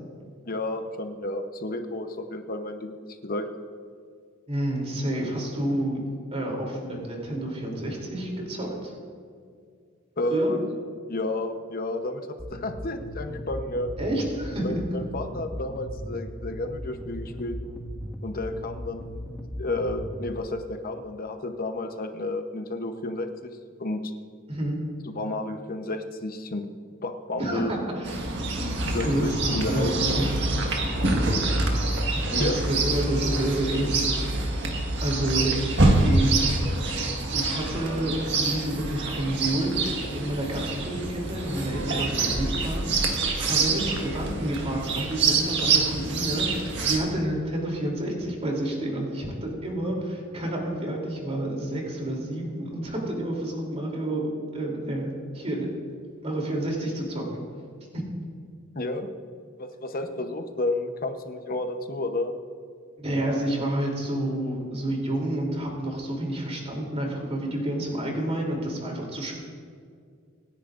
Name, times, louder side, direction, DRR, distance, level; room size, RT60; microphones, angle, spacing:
voice 1, 0.4-3.5 10.2-10.7 11.1-13.9 14.6-17.6 18.2-19.2 19.6-23.5 23.8-24.0 25.1-26.6 27.0-27.7 28.8-29.9 32.3-32.6 58.7-59.1 59.6-62.3, left 2 dB, 45° left, 7 dB, 0.9 m, -31 dB
voice 2, 4.5-6.0 6.3-9.0 10.3-10.5 14.0-14.8 24.5-24.8 27.4-28.2 29.0-30.5 32.1-34.3 35.0-36.6 37.3-39.9 40.1-55.7 56.2-57.4 57.9-58.0 63.0-69.3, right 1 dB, 30° right, -1 dB, 3.1 m, -29 dB
sound 1, 12.4-20.4, equal, 5° right, 1.7 m, -37 dB
Chirp tweet, 28.0-47.0, right 3 dB, 60° right, 1.6 m, -26 dB
25.0 x 10.5 x 2.6 m, 2.1 s
head